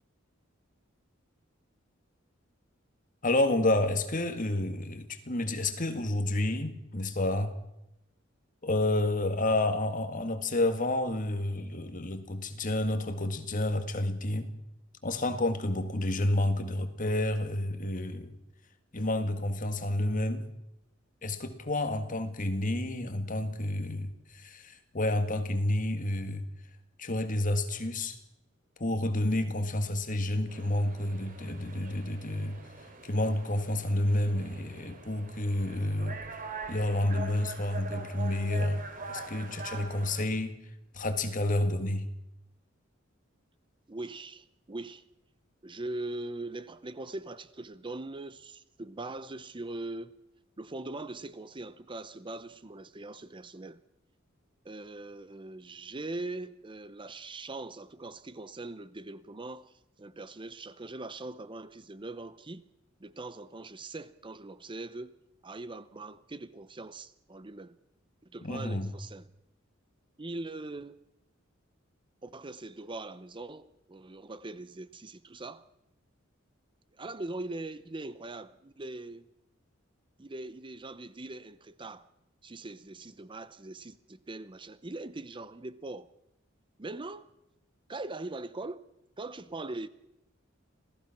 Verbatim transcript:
Alors, mon gars, est-ce que euh, tu peux me dire, est-ce que aujourd'hui, n'est-ce pas, euh, à- en, en- en observant euh, le, le- le quotidien, notre quotidien, l'actualité, on se rend compte que beaucoup de jeunes manquent de repères, euh, euh, ils manquent de confiance en eux-mêmes. Est-ce que toi, en tant qu'aîné, en tant que, ouais, en tant qu'aîné, euh, tu aurais des astuces pour redonner confiance à ces jeunes qui manquent de, de, de, de, de, de- de- qui manquent de confiance en eux-mêmes et pour que euh, leur lendemain soit un peu plus meilleur? Est-ce que tu, tu as des conseils pratiques à leur donner? Oui, oui. Je, les, pra- les conseils pratiques que je donne se basent sur euh, le fondement de ces conseils, en tout cas, se base sur mon expérience personnelle. Euh, j'ai euh, la chance, en tout cas en ce qui concerne le développement euh, personnel sur chacun, j'ai la chance d'avoir un fils de neuf ans qui, de temps en temps, je sais, quand je l'observe, arrive à manquer de confiance en lui-même. Je te prends un exemple Mhm. simple. Il, euh, on va faire ses devoirs à la maison, euh, on va faire des exercices et tout ça. À la maison, il est, il est incroyable. Il est, il est, il est, j'ai envie de dire, il est intraitable sur ses exercices de maths, ses exercices de tel, machin. Il est intelligent, il est fort. Maintenant, quand il arrive à l'école, quand tu prends les,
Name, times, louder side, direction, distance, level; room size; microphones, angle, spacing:
voice 1, 3.2-7.5 8.6-14.5 15.0-18.3 18.9-20.5 21.2-26.4 27.0-28.2 28.8-32.6 33.0-36.2 36.7-40.6 40.9-42.1 68.4-68.9, left 1 dB, 40° left, 1.9 m, -30 dB
sound 1, 30.5-40.2, right 3 dB, 45° right, 3.1 m, -44 dB
voice 2, 43.9-45.0 45.6-50.1 50.6-53.8 54.6-62.7 63.0-65.2 65.4-67.8 68.3-69.3 70.2-71.0 72.2-75.7 77.0-79.3 80.2-82.1 82.4-86.1 86.8-87.3 87.9-88.8 89.2-89.9, right 2 dB, 25° right, 0.7 m, -41 dB
27.0 x 18.0 x 5.9 m
head